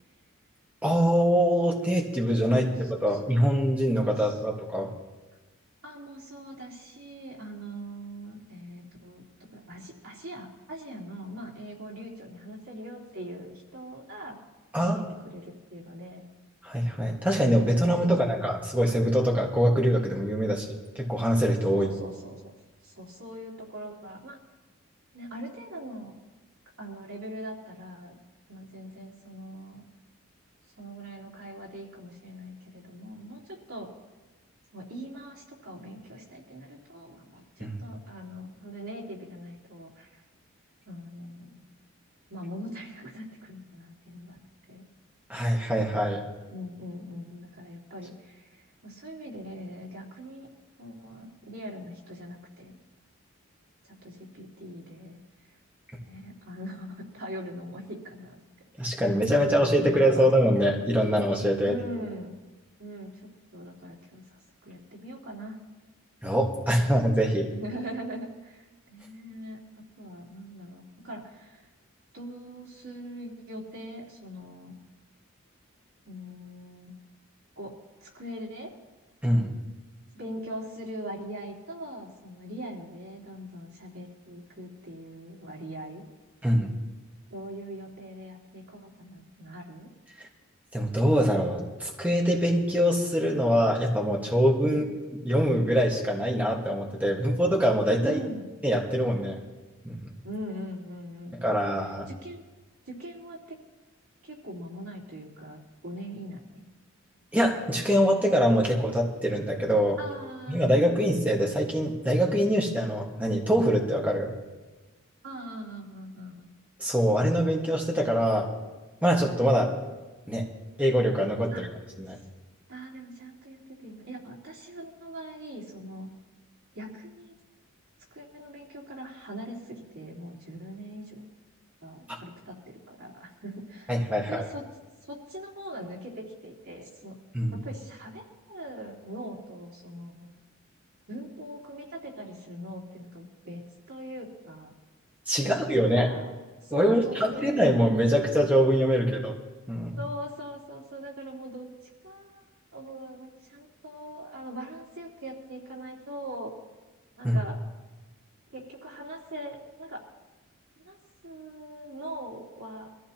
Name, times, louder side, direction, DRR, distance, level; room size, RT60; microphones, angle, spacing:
voice 1, 0.8-4.9 14.7-15.1 16.6-21.9 37.6-37.8 45.3-46.2 58.8-61.8 66.2-67.5 79.2-79.5 86.4-86.7 90.7-94.8 95.2-98.2 98.6-99.4 99.8-100.1 101.4-102.0 107.3-110.0 110.5-114.3 116.8-118.5 119.0-119.7 120.3-120.5 120.8-121.7 122.0-122.1 133.9-134.5 137.3-137.6 145.3-146.1 146.7-149.3 149.7-150.0 157.2-157.4, equal, 5° right, -1 dB, 1.6 m, -24 dB
voice 2, 2.6-3.2 4.2-4.4 5.8-9.2 9.5-14.4 14.7-16.3 18.0-18.4 21.7-22.5 22.8-24.4 25.1-26.2 26.8-28.2 28.5-29.8 30.8-33.9 34.7-40.2 40.9-41.6 42.3-44.4 44.7-44.8 46.5-50.5 50.8-52.8 53.8-55.2 56.0-58.4 58.8-59.0 59.3-60.3 61.6-62.3 62.8-63.2 63.5-65.6 67.5-71.6 72.1-74.8 76.1-76.9 77.6-77.7 78.0-78.7 80.1-86.0 87.3-89.9 98.0-98.4 100.2-101.7 102.1-102.4 102.9-103.6 104.2-106.6 110.0-111.2 115.2-116.5 121.5-121.6 122.1-122.2 122.7-126.1 126.7-127.4 128.1-131.2 131.8-134.7 135.1-137.2 137.5-140.3 141.1-144.7 145.4-145.5 145.9-146.3 146.6-147.5 150.0-151.7 152.0-152.4 152.7-156.5 157.2-157.6 158.5-160.0 160.8-161.0 161.2-162.9, equal, 90° right, -5 dB, 3.5 m, -41 dB
24.0 x 14.5 x 3.0 m, 1.2 s
head